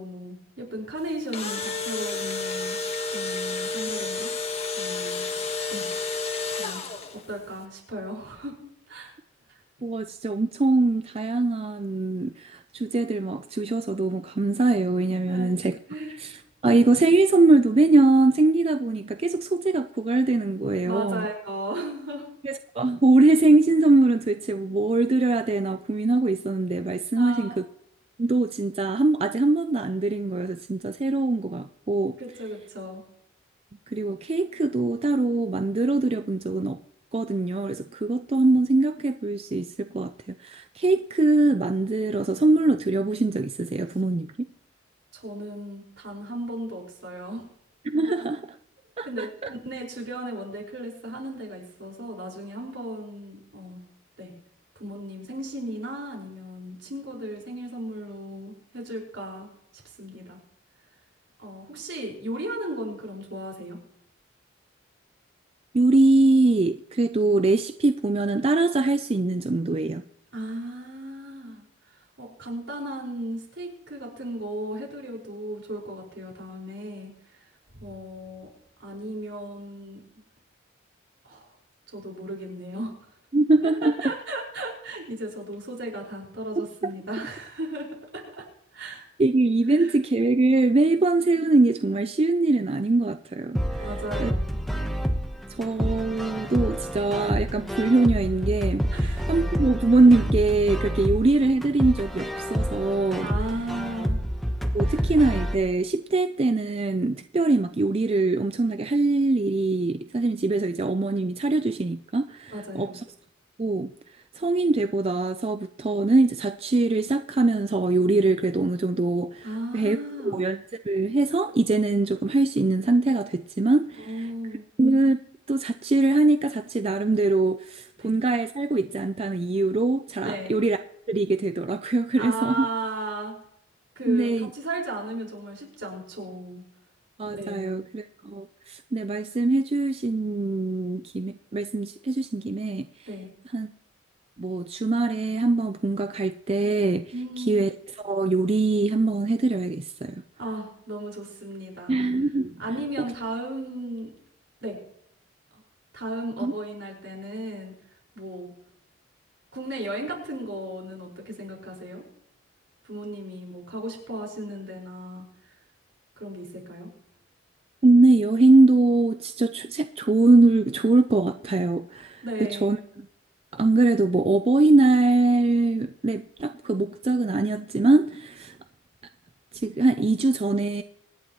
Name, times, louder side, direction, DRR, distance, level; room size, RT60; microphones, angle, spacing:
voice 1, 0.0-2.8 3.1-4.3 4.7-5.3 5.7-5.9 6.6-6.8 7.3-8.6 8.9-9.1 9.5-9.6 15.3-15.6 15.9-16.1 20.8-22.3 27.1-27.6 32.2-33.0 45.1-47.5 48.1-48.2 49.1-53.8 54.2-54.3 54.8-59.5 60.0-60.4 61.4-63.8 70.3-71.7 72.2-77.1 77.7-78.5 78.8-80.0 81.3-81.5 81.9-82.9 83.6-88.4 88.7-89.1 89.8-90.0 93.8-94.6 98.9-99.3 103.2-104.2 104.9-105.0 112.5-113.0 119.4-120.4 124.0-124.7 128.0-128.1 130.3-130.6 132.2-133.3 134.0-136.6 137.3-137.8 143.1-143.3 147.1-147.7 150.4-152.0 152.6-154.1 154.6-154.8 155.9-157.7 158.1-158.5 159.5-162.0 162.8-165.2 166.2-166.9 172.2-172.7, right 1 dB, 70° right, -1 dB, 5.1 m, -35 dB
Engine / Drill, 1.1-7.3, left 3 dB, 35° left, 1.4 m, -30 dB
voice 2, 9.8-15.8 16.2-16.4 16.6-21.3 22.4-27.6 28.2-32.2 33.9-36.8 37.1-44.3 47.9-48.4 49.0-49.5 65.7-70.0 83.3-84.1 89.2-93.9 94.2-94.3 95.5-103.3 104.7-112.9 113.6-113.9 114.3-119.5 119.7-120.0 120.2-120.6 120.8-124.3 124.8-125.2 125.5-130.8 131.1-132.7 134.1-134.5 137.2-142.9 143.5-143.7 144.4-147.7 148.0-150.2 151.9-152.5 156.4-156.5 167.8-172.8 173.5-178.6 179.5-180.8, right 2 dB, 30° right, 10 dB, 0.4 m, -22 dB
sound 1, 93.5-105.5, equal, ahead, 1.1 m, -28 dB
25.0 x 10.5 x 3.1 m, 0.72 s
head